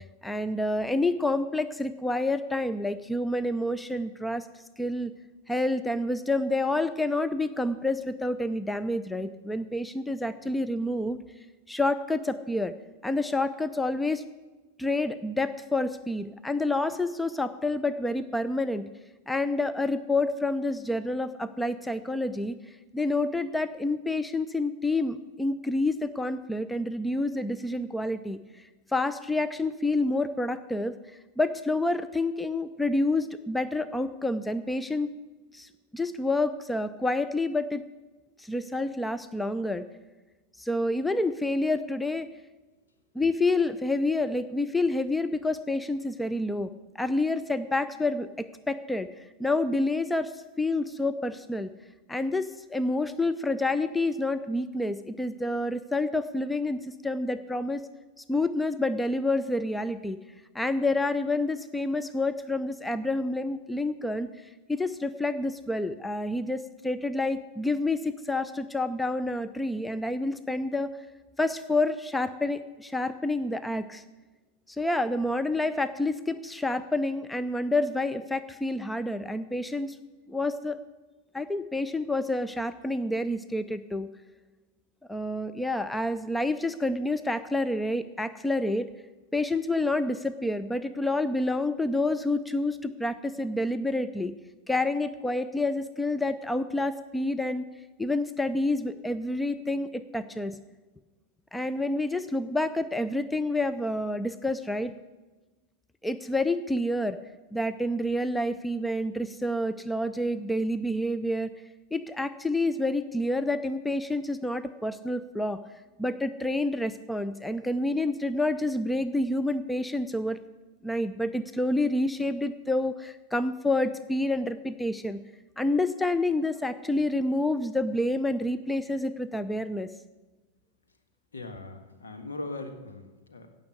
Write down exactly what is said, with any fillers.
And uh, any complex require time, like human emotion, trust, skill, health and wisdom, they all cannot be compressed without any damage, right? When patient is actually removed, shortcuts appear, and the shortcuts always trade depth for speed, and the loss is so subtle but very permanent. And uh, a report from this Journal of Applied Psychology, they noted that impatience in team increase the conflict and reduce the decision quality. Fast reaction feel more productive, but slower thinking produced better outcomes, and patience just works uh, quietly, but its result lasts longer. So even in failure today, we feel heavier, like we feel heavier because patience is very low. Earlier setbacks were expected, now delays are feel so personal. And this emotional fragility is not weakness, it is the result of living in system that promise smoothness but delivers the reality. And there are even this famous words from this Abraham Lin- lincoln. He just reflect this well. Uh, he just stated like, give me six hours to chop down a tree and I will spend the first for sharpening sharpening the axe. So yeah, the modern life actually skips sharpening and wonders why effect feel harder. And patience was the, I think patient was a sharpening there. He stated too. Uh, yeah, as life just continues to accelerate, accelerate, patience will not disappear, but it will all belong to those who choose to practice it deliberately, carrying it quietly as a skill that outlasts speed and even studies everything it touches. And when we just look back at everything we have uh, discussed, right, it's very clear that in real life event, research, logic, daily behavior, it actually is very clear that impatience is not a personal flaw, but a trained response. And convenience did not just break the human patience overnight, but it slowly reshaped it through comfort, speed, and repetition. Understanding this actually removes the blame and replaces it with awareness. Yeah, and moreover, um, uh,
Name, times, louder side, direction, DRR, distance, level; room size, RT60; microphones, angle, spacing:
voice 1, 0.2-4.4 4.8-5.1 5.5-11.2 11.7-12.7 13.0-14.2 14.8-18.8 19.3-22.5 22.9-28.4 28.9-31.0 31.4-35.1 35.5-37.8 38.4-39.8 40.6-42.3 43.1-49.1 49.4-51.7 52.1-57.8 58.3-60.2 60.5-64.3 64.7-70.9 71.4-74.0 74.7-80.0 80.3-80.8 81.3-84.1 85.1-88.9 89.3-94.3 94.7-97.6 98.0-100.6 101.5-104.9 106.0-107.2 107.5-111.5 111.9-115.6 116.0-120.4 120.8-125.2 125.6-129.9, left 2 dB, 5° left, 12 dB, 0.5 m, -28 dB
voice 2, 131.3-133.5, left 2 dB, 70° left, 6 dB, 1.8 m, -39 dB
16.5 x 6.5 x 7.9 m, 1.2 s
figure-of-eight pair, 90°, 0 cm